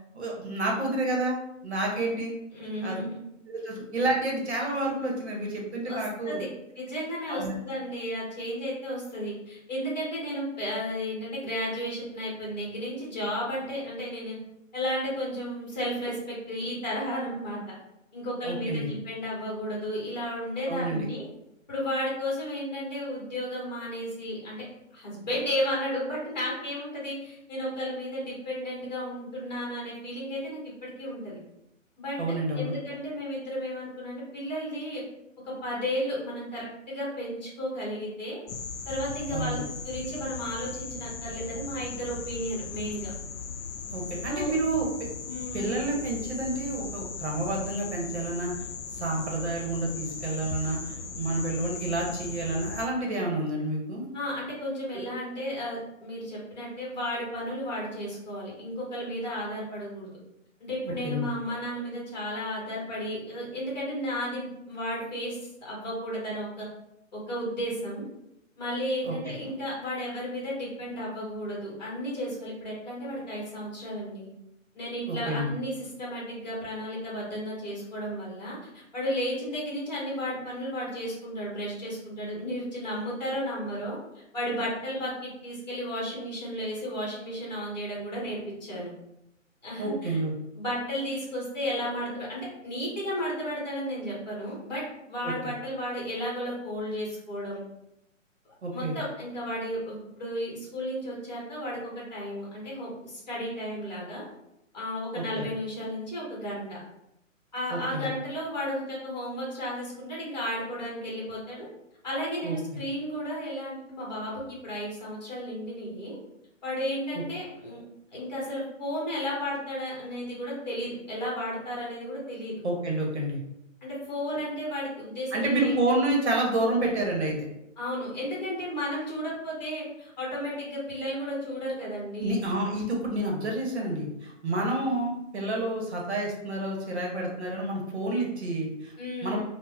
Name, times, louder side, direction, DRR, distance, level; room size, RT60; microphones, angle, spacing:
voice 1, 0.1-1.4 1.6-2.3 2.8-3.0 3.5-6.4 7.3-7.6 18.4-18.9 20.7-21.1 32.2-32.7 39.3-39.6 43.9-44.9 45.5-48.7 48.9-54.1 54.9-55.0 60.8-61.3 69.0-69.3 75.1-75.5 89.8-90.3 95.2-95.3 98.6-99.0 105.1-105.2 107.7-108.1 112.4-112.6 117.1-117.2 122.6-123.4 125.3-127.5 132.2-138.9 139.2-139.4, right 2 dB, 55° right, -1 dB, 0.8 m, -29 dB
voice 2, 2.5-3.2 5.9-6.4 6.7-14.3 14.7-17.6 18.1-21.3 21.7-24.6 24.9-31.4 32.0-35.0 35.4-38.4 38.9-39.6 39.8-43.1 44.3-44.5 45.2-45.7 54.1-60.1 60.6-66.7 67.1-68.0 68.6-74.3 74.7-88.9 89.6-90.2 90.5-94.8 95.1-97.6 98.7-104.2 104.7-106.8 107.5-111.7 112.0-116.2 116.6-117.8 118.1-122.5 123.8-125.8 127.8-132.4 139.0-139.4, equal, 35° left, -5 dB, 0.9 m, -33 dB
sound 1, 38.5-52.9, left 5 dB, 85° left, 0.5 m, -38 dB
2.4 x 2.0 x 3.3 m, 0.85 s
hypercardioid pair, 175°, 40 cm